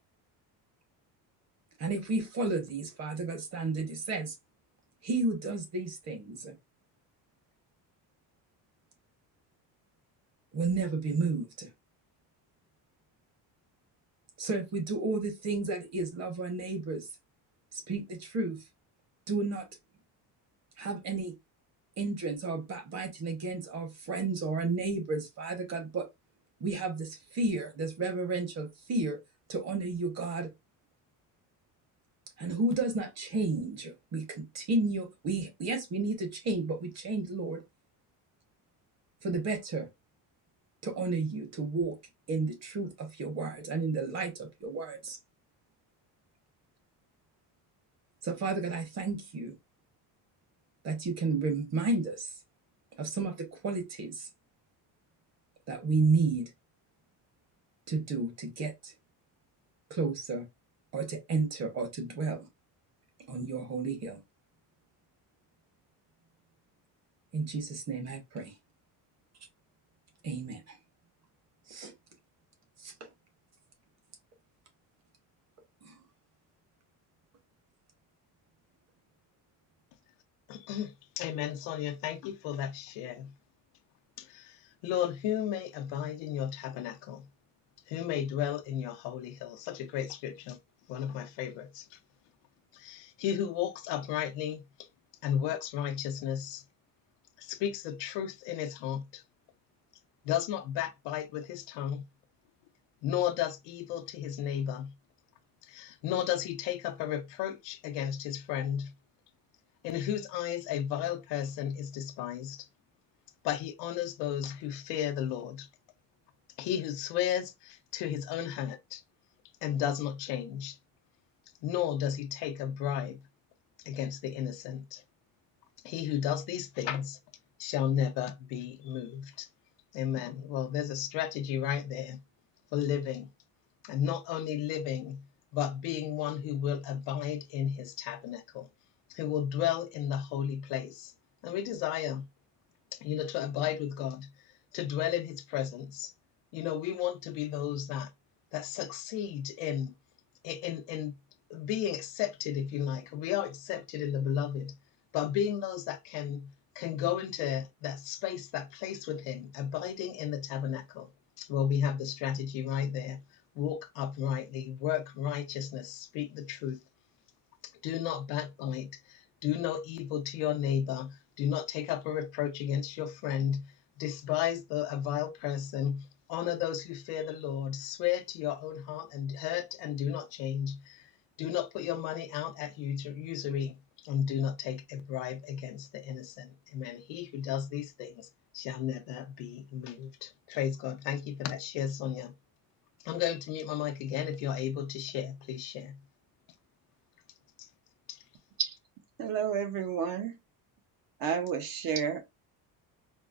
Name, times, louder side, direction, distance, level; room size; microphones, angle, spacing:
voice 1, 1.8-4.3 5.0-6.5 10.5-11.7 14.4-17.1 17.7-18.6 19.3-19.7 20.8-21.3 22.0-26.1 26.6-29.2 29.5-30.5 32.4-37.6 39.2-39.9 40.8-42.0 42.3-45.2 48.2-49.6 50.8-52.3 53.0-54.3 55.7-56.5 57.9-58.9 59.9-60.4 60.9-62.5 63.3-64.2 67.3-68.5 70.2-70.8 71.7-71.9 72.8-73.1 75.8-75.9, right 3 dB, 40° right, 1.1 m, -32 dB
voice 2, 80.5-83.3 84.2-87.3 87.9-90.6 90.9-92.0 92.7-94.9 95.2-96.6 97.4-99.2 100.2-102.0 103.0-104.9 105.6-108.9 109.8-112.7 113.4-115.7 116.6-119.0 119.6-120.8 121.6-123.2 123.8-125.0 125.8-127.2 127.6-129.5 129.9-132.2 132.7-133.3 133.8-135.2 135.5-138.7 139.1-141.1 141.4-142.3 142.9-144.3 144.7-146.1 146.5-148.1 148.5-149.9 150.4-151.1 151.5-154.7 155.1-161.1 161.4-163.2 163.6-166.8 167.8-181.1 181.4-188.3 188.5-192.3 193.0-196.0 197.6-197.7 198.1-198.2, left 10 dB, 90° left, 0.6 m, -33 dB
voice 3, 199.2-200.3 201.2-202.3, right 7 dB, 55° right, 0.8 m, -31 dB
4.3 x 2.0 x 2.4 m
cardioid pair, 130°, 40 cm